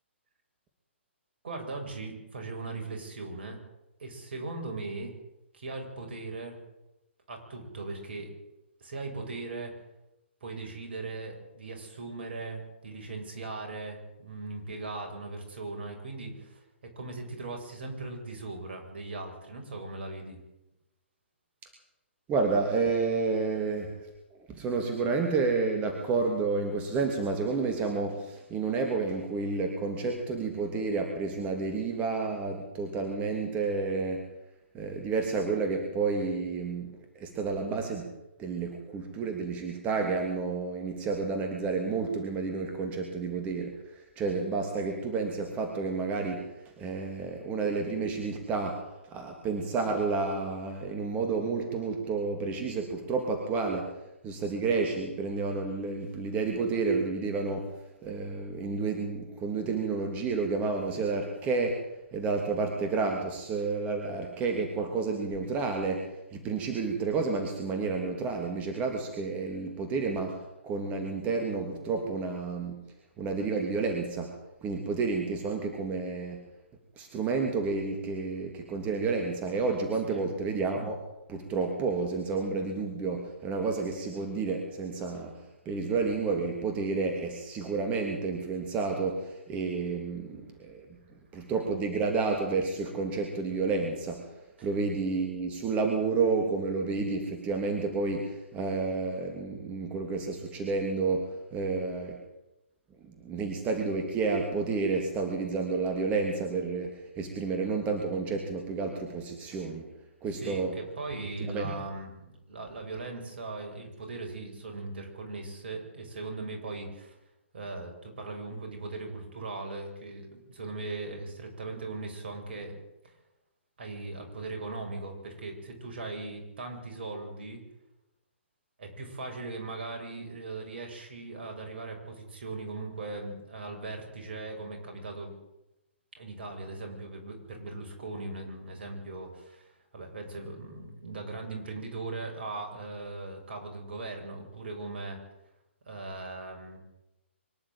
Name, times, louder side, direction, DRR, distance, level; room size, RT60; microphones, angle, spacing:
voice 1, 1.4-3.6 4.0-5.2 5.5-6.6 7.3-8.3 8.8-9.8 10.4-20.4 80.1-80.3 94.6-94.7 110.3-117.2 117.5-122.8 123.0-123.1 123.8-127.6 128.8-135.3 136.2-145.2 145.9-146.8, right 3 dB, 60° right, 3 dB, 7.0 m, -39 dB
voice 2, 22.3-23.9 24.3-34.3 34.7-38.1 38.4-43.8 44.2-48.8 49.1-53.9 54.2-57.7 58.0-61.8 62.1-72.8 73.2-74.3 74.6-76.4 77.0-81.0 81.3-85.3 85.6-90.9 91.3-94.3 94.6-102.2 103.2-109.9 110.2-110.8 111.5-111.7, right 4 dB, 20° right, 3 dB, 3.1 m, -30 dB
24.5 x 11.5 x 9.2 m, 0.94 s
figure-of-eight pair, 130°, 7 cm